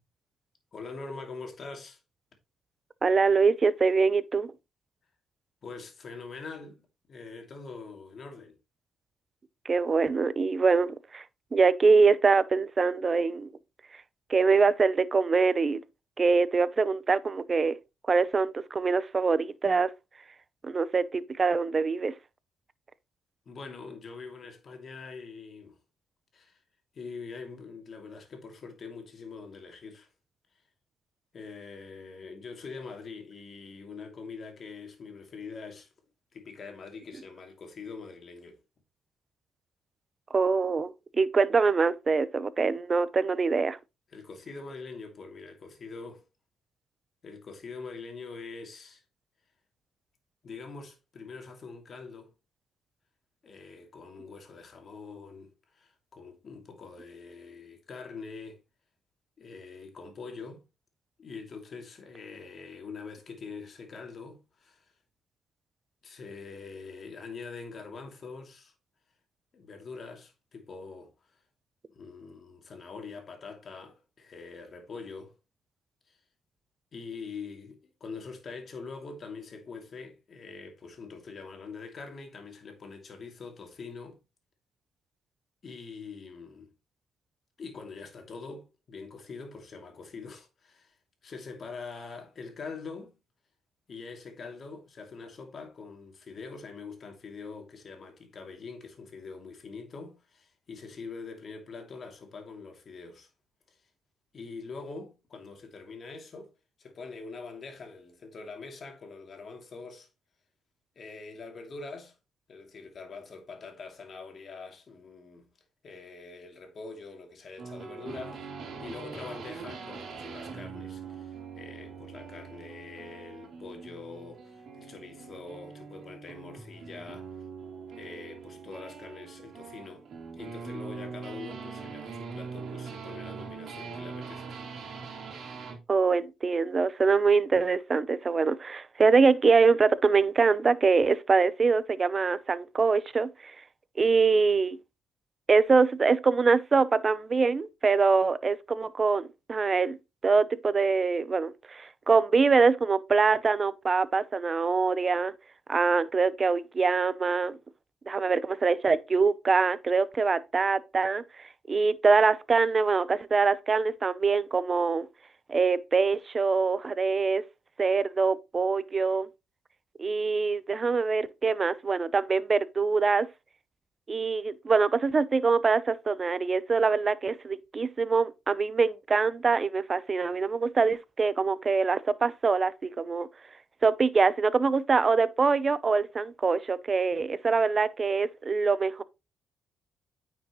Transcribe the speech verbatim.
Hola Norma, ¿cómo estás? Hola Luis, yo estoy bien, ¿y tú? Pues fenomenal, eh, todo en orden. Qué bueno. Y bueno, ya aquí estaba pensando en qué me iba a hacer de comer y que te iba a preguntar como que cuáles son tus comidas favoritas, no sé, típica de donde vives. Bueno, yo vivo en España y, y hay- la verdad es que por suerte hay muchísimo donde elegir. Eh, yo soy de Madrid y una comida que es mi preferida es típica de Madrid que se llama el cocido madrileño. Oh, y cuéntame más de eso porque no tengo ni idea. El cocido madrileño, pues mira, el cocido, el cocido madrileño es, digamos, primero se hace un caldo eh, con un hueso de jamón, con un poco de carne, eh, con pollo. Y entonces, eh, una vez que tienes ese caldo, se añaden garbanzos, verduras tipo mm, zanahoria, patata, eh, repollo. Y cuando eso está hecho, luego también se cuece eh, pues un trozo ya más grande de carne y también se le pone chorizo, tocino. Y, y cuando ya está todo bien cocido, pues se llama cocido, se separa el caldo y a ese caldo se hace una sopa con fideos. A mí me gusta el fideo que se llama aquí cabellín, que es un fideo muy finito, y se sirve de primer plato la sopa con los fideos. Y luego, cuando se termina eso, se pone una bandeja en el centro de la mesa con los garbanzos eh, y las verduras, es decir, garbanzos, patatas, zanahorias, mm, eh, el repollo, lo que se haya echado de verdura, y luego otra bandeja con las carnes. Eh, pues la carne, el pollo, el chorizo, se puede poner también morcilla, eh, pues todas las carnes, el tocino. Y entonces luego ya cada uno pues se le hace su plato, pues se pone la combinación que le apetezca. Oh, entiendo, suena muy interesante eso. Bueno, fíjate que aquí hay un plato que me encanta, que es parecido, se llama sancocho. Y eso es, es como una sopa también, pero es como con a ver, todo tipo de, bueno, con víveres como plátano, papa, zanahoria, ah, creo que auyama, déjame ver cómo se le echa yuca, creo que batata y todas las carnes, bueno, casi todas las carnes también como eh, pecho, res, cerdo, pollo y déjame ver qué más, bueno, también verduras y bueno, cosas así como para sazonar y eso la verdad que es riquísimo, a mí me encanta y me fascina, a mí no me gusta que como que la sopa sola, así como sopilla, sino que me gusta o de pollo o el sancocho, que eso la verdad que es lo mejor.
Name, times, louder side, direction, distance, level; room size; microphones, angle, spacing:
voice 1, 0.7-2.0 5.6-8.6 23.5-25.8 26.3-26.6 26.9-30.1 31.3-35.9 36.3-38.6 44.1-46.2 47.2-49.0 50.4-52.3 53.4-58.6 59.4-60.6 61.2-64.8 66.0-68.7 69.5-71.1 71.9-75.3 76.1-76.2 76.9-84.2 85.6-86.7 87.6-90.9 91.2-93.1 93.9-103.3 103.7-103.8 104.3-106.5 106.8-110.1 111.0-112.2 112.5-115.5 115.8-118.5 118.8-127.3 128.0-130.1 130.3-134.6, left 4 dB, 50° left, 2.7 m, -44 dB
voice 2, 3.0-4.5 9.6-11.2 11.5-13.5 14.3-15.8 16.2-17.8 18.1-19.9 20.6-22.1 40.3-43.8 135.9-143.5 144.0-144.8 145.5-150.0 150.2-155.3 155.7-157.6 158.1-165.1 165.5-167.4 167.8-169.3 170.0-173.3 174.1-183.3 183.8-189.0, right 4 dB, 35° right, 0.7 m, -24 dB
Tele Bridge Arpeggio Theme, 117.6-135.8, right 5 dB, 65° right, 2.7 m, -42 dB
9.4 x 6.1 x 3.1 m
cardioid pair, 90°, 0 cm